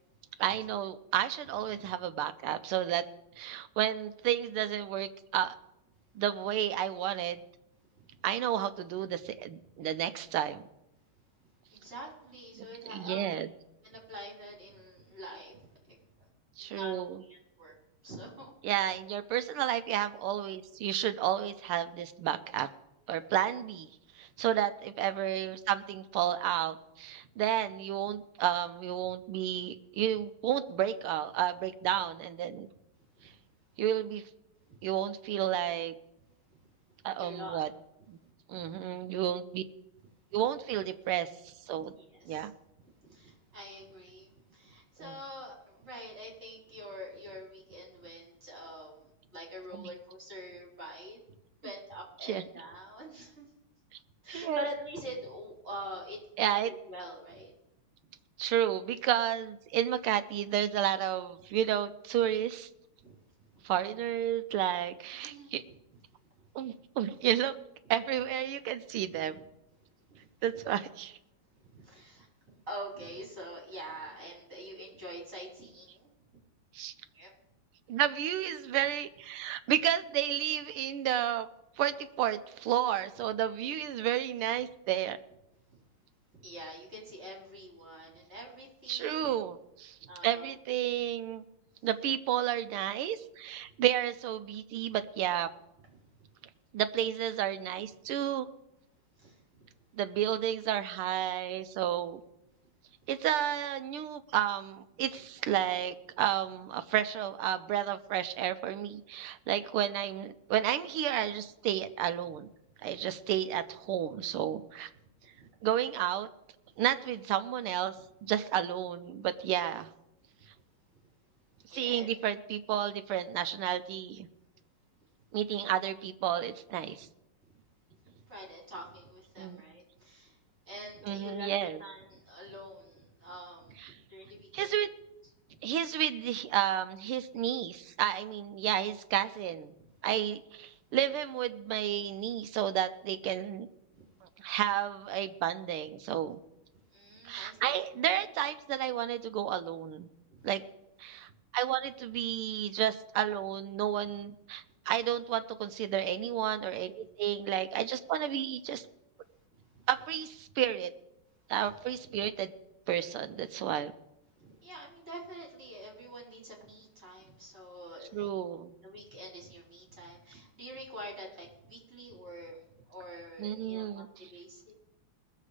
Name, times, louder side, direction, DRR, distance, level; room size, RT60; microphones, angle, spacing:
voice 1, 0.4-3.0 3.4-5.5 6.1-7.4 8.2-10.6 12.6-13.5 16.6-17.2 18.6-22.7 23.1-32.7 33.2-33.3 33.8-34.2 34.8-35.9 37.0-37.7 38.1-38.2 38.5-39.6 40.3-41.9 42.3-42.5 45.0-45.2 49.7-49.9 52.2-52.4 54.3-54.6 56.4-56.7 58.4-62.7 63.6-65.6 66.5-67.5 67.9-69.4 70.4-71.1 76.7-76.9 77.9-81.5 81.8-85.2 88.9-90.0 90.2-91.4 91.8-95.5 96.7-98.5 99.9-102.2 103.1-112.5 112.8-114.9 115.6-116.3 116.8-117.9 118.2-119.9 121.7-124.3 125.3-127.1 129.4-129.6 131.0-131.8 133.8-134.0 134.5-134.9 135.6-139.7 140.0-143.7 144.4-146.4 147.2-150.1 150.4-150.6 151.0-158.9 159.9-160.9 161.5-162.5 162.9-163.9 168.1-168.7 173.4-174.3, right 11 dB, 85° right, 11 dB, 1.6 m, -31 dB
voice 2, 11.7-13.4 13.8-16.3 16.6-17.7 18.0-18.5 33.2-33.3 34.7-34.8 37.2-37.7 38.5-38.8 41.9-42.5 42.8-49.0 49.3-51.2 51.6-53.5 54.2-57.5 63.0-63.1 63.5-63.6 65.1-65.8 70.1-70.2 71.6-76.1 77.1-77.3 85.7-85.8 86.3-89.4 90.0-90.5 99.2-99.7 105.1-105.6 115.4-115.5 121.7-122.1 127.4-127.5 128.1-130.4 130.7-133.8 134.1-134.7 135.5-135.6 139.8-139.9 143.9-144.0 146.9-147.6 150.3-150.4 159.7-159.8 164.4-168.3 168.8-172.6 172.9-174.7, equal, 35° right, -1 dB, 4.6 m, -46 dB
20.5 x 7.5 x 5.0 m, 0.87 s
omnidirectional pair, 2.4 m